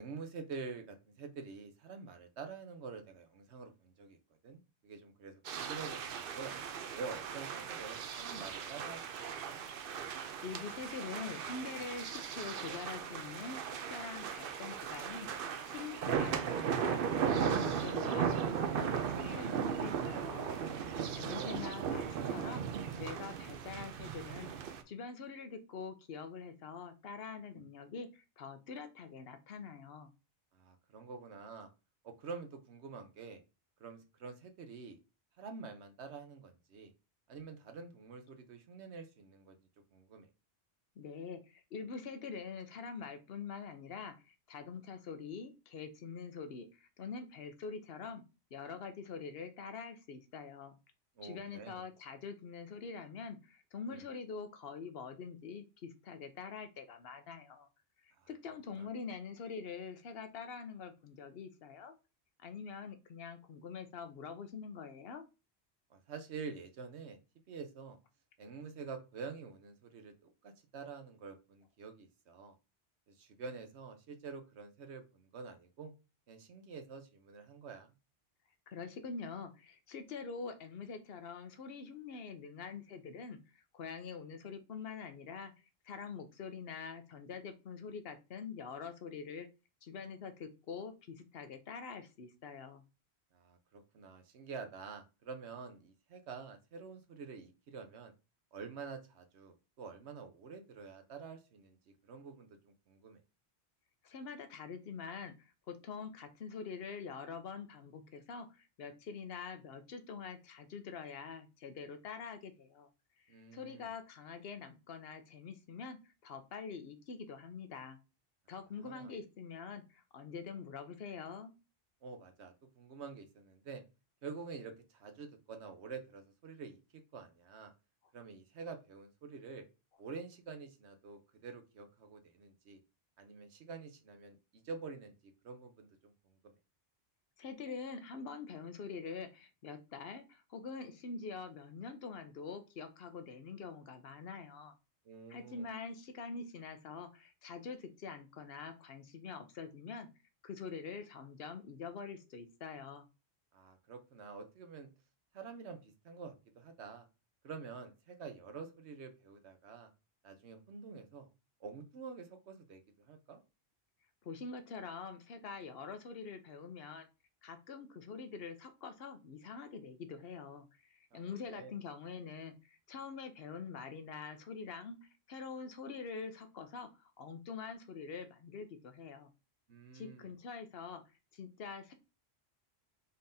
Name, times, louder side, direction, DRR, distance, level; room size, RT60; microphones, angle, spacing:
voice 1, 0.0-4.2 4.4-9.6 20.9-21.6 27.5-27.6 30.5-31.7 32.0-33.4 33.8-35.0 35.4-36.9 37.3-39.6 39.9-40.3 51.2-51.8 53.9-54.0 58.2-58.3 58.8-58.9 65.9-67.2 67.5-68.0 68.4-72.5 73.1-75.9 76.3-77.9 93.3-98.1 98.5-101.8 102.0-103.2 113.3-113.9 118.8-119.1 122.0-123.8 124.2-126.8 127.1-127.7 128.1-129.6 130.0-132.8 133.2-136.5 145.0-145.7 153.5-154.9 155.3-157.1 157.4-159.9 160.2-161.3 161.6-163.4 171.1-171.2 171.5-171.7 179.7-180.3, right 5 dB, 85° right, 7 dB, 1.1 m, -48 dB
sound 1, 5.4-24.8, right 7 dB, 65° right, 0.7 m, -37 dB
voice 2, 10.4-20.5 21.1-22.7 23.0-24.5 24.9-30.1 41.0-48.2 48.5-50.7 51.2-57.7 58.0-61.9 62.4-65.2 78.7-85.5 85.8-89.5 89.8-92.8 104.0-112.9 113.3-118.0 118.5-121.5 137.4-144.7 145.3-150.1 150.4-153.1 164.2-167.1 167.4-175.0 175.3-179.3 179.9-181.0 181.3-181.9, left 5 dB, 65° left, 8 dB, 0.9 m, -45 dB
4.1 x 3.6 x 2.6 m, 0.28 s
omnidirectional pair, 1.1 m